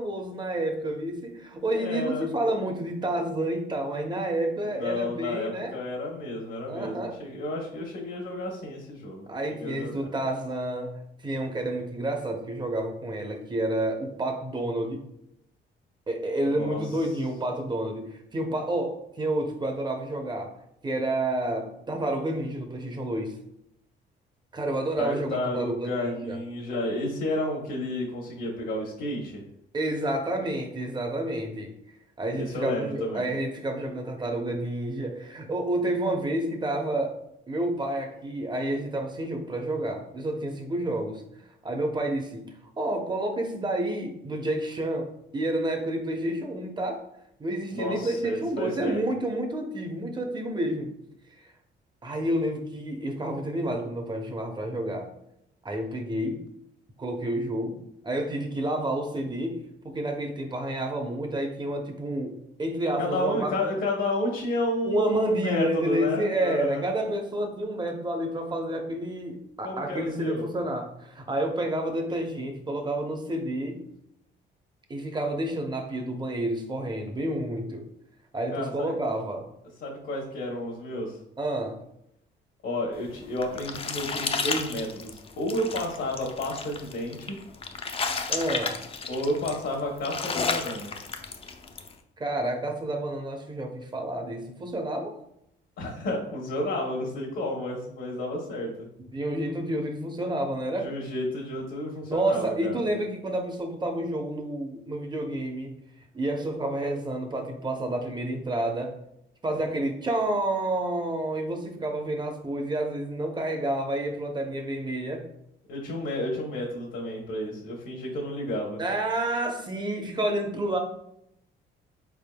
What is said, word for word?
famoso na época, vice. Hoje em dia não se É, fala muito de Tarzan e tal, mas na época era não, na bem, época né? era mesmo, era mesmo. Eu Aham. cheguei, eu acho que eu cheguei a jogar assim esse jogo. Aí Cheguei a tinha esse do jogar. Tarzan, tinha um que era muito engraçado, que eu jogava com ela, que era o Pato Donald. É- é- Ele era muito doidinho, o Nossa. Pato Donald. Tinha, o pa... oh, tinha outro que eu adorava jogar, que era Tartaruga Ninja no PlayStation dois. Cara, eu adorava jogar Tartaruga Tartaruga Ninja. Ninja. Esse era o que ele conseguia pegar o skate? Exatamente, exatamente. Aí a gente Esse eu ficava, lembro jo- aí a também. gente ficava jogando Tartaruga Ninja. Ou, ou teve uma vez que tava meu pai aqui, aí a gente tava sem jogo pra jogar. Eu só tinha cinco jogos. Aí meu pai disse: Ó, coloca esse daí do Jack Chan. E era na época de PlayStation um, tá? Não existia nem Nossa, PlayStation esse dois. faz É tempo. muito, muito antigo, muito antigo mesmo. Aí eu lembro que eu ficava muito animado quando meu pai me chamava pra jogar. Aí eu peguei, coloquei o jogo. Aí eu tive que lavar o C D, porque naquele tempo arranhava muito. Aí tinha uma, tipo, um, entre aspas, Cada uma, um, ma- cada, cada um tinha uma um, um mandinga, método, entendeu? Esse- né? É, né? Cada pessoa tinha um método ali pra fazer aquele, a- Como que era o aquele C D seu? funcionar. Aí eu pegava detergente, colocava no C D e ficava deixando na pia do banheiro escorrendo, bem muito. Aí depois Cara, sabe, colocava. sabe quais que eram os meus? Ah, Ó, eu, ti- eu aprendi com meu primo dois métodos. Ou eu passava pasta de dente, ah. ou eu passava casca de banana. Cara, a caça da banana, acho que eu já ouvi falar desse. Funcionava? Funcionava, não sei como, mas, mas dava certo. De um jeito ou de outro ele funcionava, não De um era? jeito ou de outro funcionava, Nossa, e tu cara. lembra que quando a pessoa botava o jogo no, no videogame e a pessoa ficava rezando pra tipo, passar da primeira entrada, fazia aquele tchon, e você ficava vendo as coisas e às vezes não carregava, aí ia pra uma telinha vermelha. Eu tinha um, mé- eu tinha um método também pra isso. Eu fingia que eu não ligava. Ah, sim, fica olhando pro lado.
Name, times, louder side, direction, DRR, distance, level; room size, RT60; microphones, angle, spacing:
voice 1, 0.0-5.8 6.7-7.2 9.3-15.0 16.1-20.5 20.8-23.4 24.5-26.4 29.7-31.7 32.2-37.2 37.5-41.2 41.6-47.0 47.4-50.9 51.4-51.5 52.0-55.1 55.6-56.4 57.0-63.7 64.8-73.9 74.9-77.9 78.3-79.5 81.4-81.8 88.3-88.8 92.2-95.1 99.1-100.9 102.1-105.7 106.1-108.9 109.4-115.3 118.8-120.8, right 1 dB, 20° right, 4 dB, 0.7 m, -29 dB
voice 2, 1.7-2.3 4.7-10.1 16.5-16.8 25.0-29.4 32.3-33.3 47.7-49.0 63.0-66.9 69.6-70.5 78.5-79.0 79.8-81.2 82.6-87.4 89.1-90.9 95.8-98.7 100.8-102.8 115.7-118.8, left 1 dB, 65° left, -1 dB, 0.9 m, -31 dB
sound 1, 83.0-91.9, left 4 dB, 30° left, 0.4 m, -33 dB
4.2 x 3.5 x 2.2 m, 0.77 s
cardioid pair, 90°, 20 cm